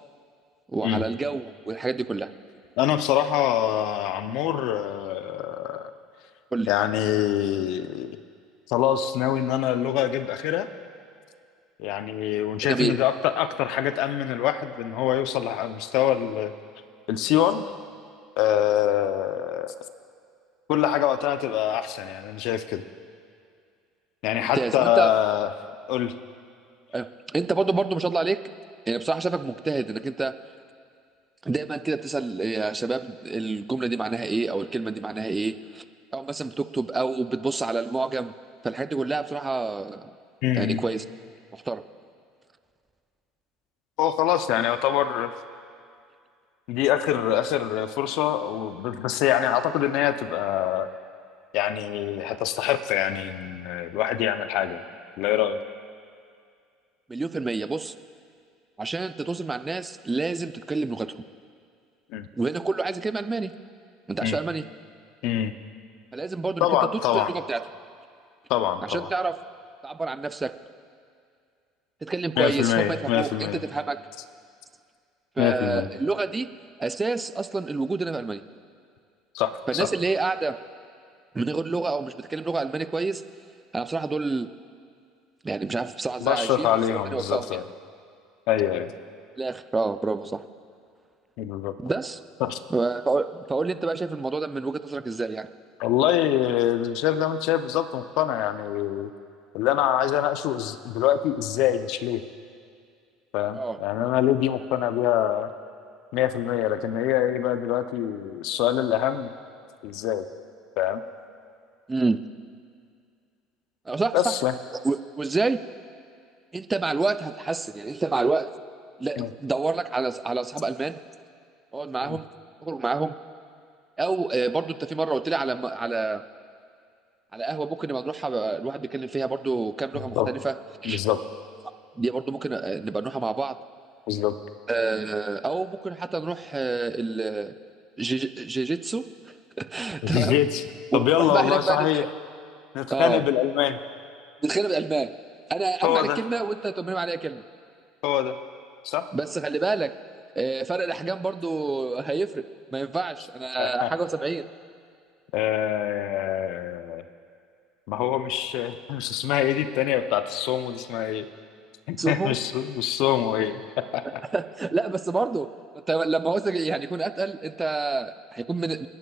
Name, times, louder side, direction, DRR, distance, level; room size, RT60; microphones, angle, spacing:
voice 1, 0.7-2.3 6.5-6.7 12.7-13.0 24.4-25.1 26.9-28.4 28.9-30.3 31.4-35.8 36.1-38.3 38.6-40.1 40.6-41.0 41.5-41.8 57.1-57.9 58.8-61.1 62.4-63.5 64.1-64.7 66.1-66.7 66.9-67.6 68.8-69.4 69.8-70.5 72.0-74.0 75.4-76.5 76.8-78.4 79.7-80.6 81.3-83.2 83.7-84.5 85.4-87.6 89.4-90.4 91.8-92.2 92.7-95.5 103.5-103.8 111.9-112.2 113.9-114.3 114.7-115.6 116.5-118.5 119.0-121.0 121.7-122.3 122.6-123.2 124.0-126.2 127.3-130.5 130.8-131.0 132.0-133.6 134.7-137.5 138.0-139.0 139.6-140.4 140.9-142.1 142.9-143.2 144.4-145.1 145.5-147.4 149.1-149.9 150.4-154.5 162.0-162.4 164.0-165.5 165.9-168.9, right 3 dB, 15° right, 11 dB, 0.5 m, -28 dB
voice 2, 2.8-5.9 6.7-8.2 8.7-10.7 11.8-16.5 17.1-17.6 18.4-19.7 20.7-22.8 24.2-25.5 25.9-26.1 40.4-40.8 44.0-45.3 46.7-50.9 51.5-54.8 55.2-55.6 62.1-62.3 64.2-64.4 65.2-65.5 66.6-67.3 68.5-69.1 72.4-73.6 75.4-75.9 79.3-79.9 86.2-87.6 88.5-88.9 91.4-91.7 92.4-92.6 95.8-99.1 99.5-102.2 103.3-105.5 106.1-109.3 109.8-110.3 110.8-111.0 114.1-114.5 119.2-119.3 122.0-122.2 130.2-130.3 130.8-131.2 134.1-134.4 140.0-140.6 140.9-142.1 142.7-143.8 145.8-146.2 148.0-148.3 148.8-149.0 153.6-153.9 155.3-157.0 157.9-161.3 161.9-164.2, left 11 dB, 70° left, 11 dB, 0.6 m, -24 dB
30.0 x 11.0 x 2.3 m, 2.2 s
supercardioid pair, 105°, 0 cm